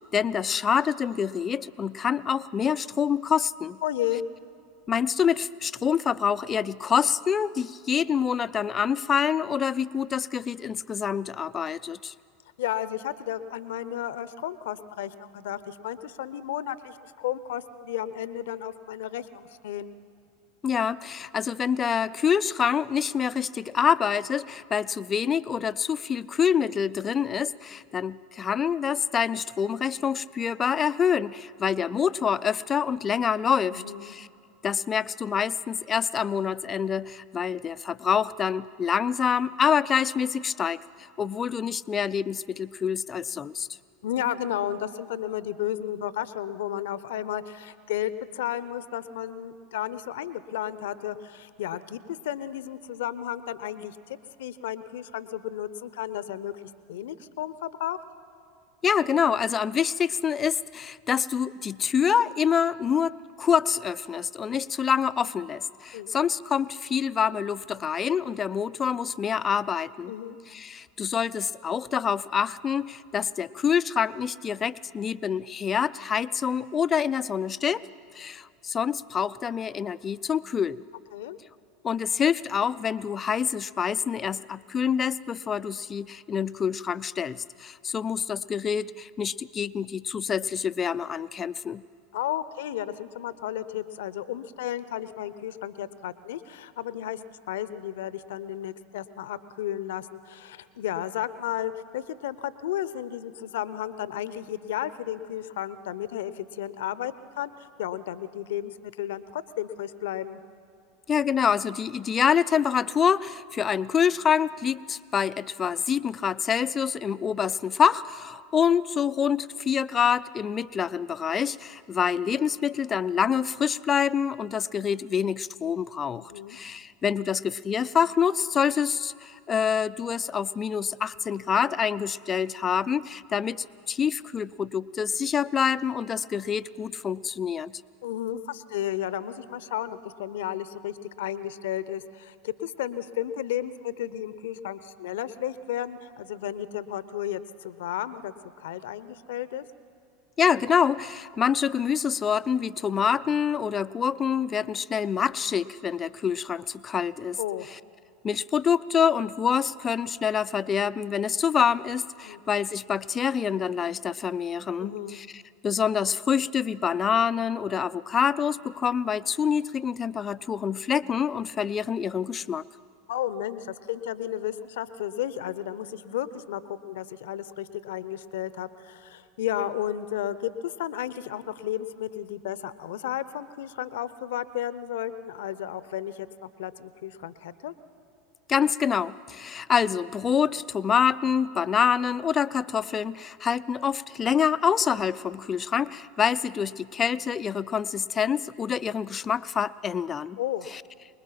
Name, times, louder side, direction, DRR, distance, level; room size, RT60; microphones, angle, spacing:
voice 1, 0.0-3.8 4.9-12.1 20.6-34.3 34.6-43.7 58.8-70.1 70.5-77.8 78.1-80.8 81.8-91.8 111.1-137.7 150.4-157.4 158.2-172.6 188.5-200.4 200.7-200.8, left 7 dB, 30° left, 15 dB, 0.5 m, -26 dB
voice 2, 3.8-4.2 12.6-19.9 33.7-34.1 44.0-58.0 65.9-66.1 70.1-70.4 81.1-81.4 92.1-97.2 97.5-107.5 107.8-110.4 126.1-126.6 138.0-149.6 157.4-157.7 162.2-162.4 164.8-165.2 173.1-187.7 200.4-200.7, left 12 dB, 70° left, 16 dB, 0.7 m, -33 dB
24.5 x 20.5 x 5.9 m, 2.4 s
hypercardioid pair, 80°, 0 cm